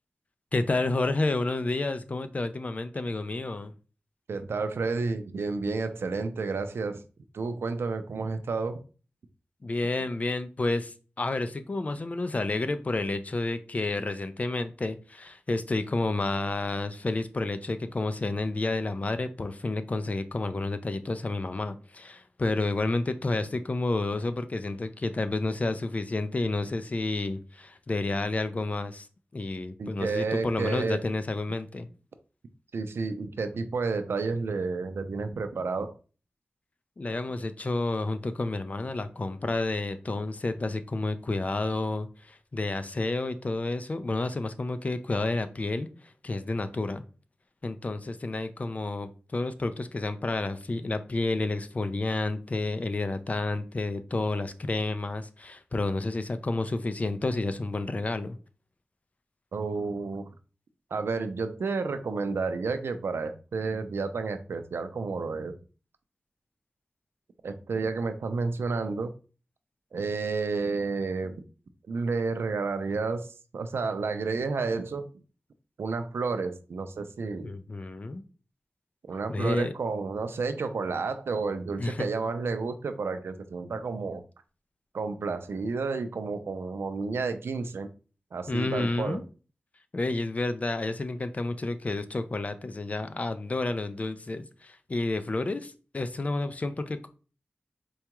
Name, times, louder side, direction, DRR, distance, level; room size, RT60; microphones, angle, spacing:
voice 1, 0.5-3.7 9.6-29.1 29.3-31.9 37.0-47.0 47.6-58.4 77.4-78.2 79.3-79.7 81.8-82.1 88.5-89.2 89.9-97.1, left 2 dB, 35° left, 10 dB, 0.4 m, -30 dB
voice 2, 4.3-7.0 7.3-8.8 29.8-31.0 32.7-35.9 59.5-60.3 60.9-65.5 67.4-69.1 69.9-71.4 71.9-75.0 75.8-77.5 79.0-84.2 84.9-87.9 88.3-89.2, right 4 dB, 90° right, 8 dB, 0.4 m, -31 dB
4.4 x 2.3 x 2.9 m, 0.36 s
wide cardioid pair, 95°, 4 cm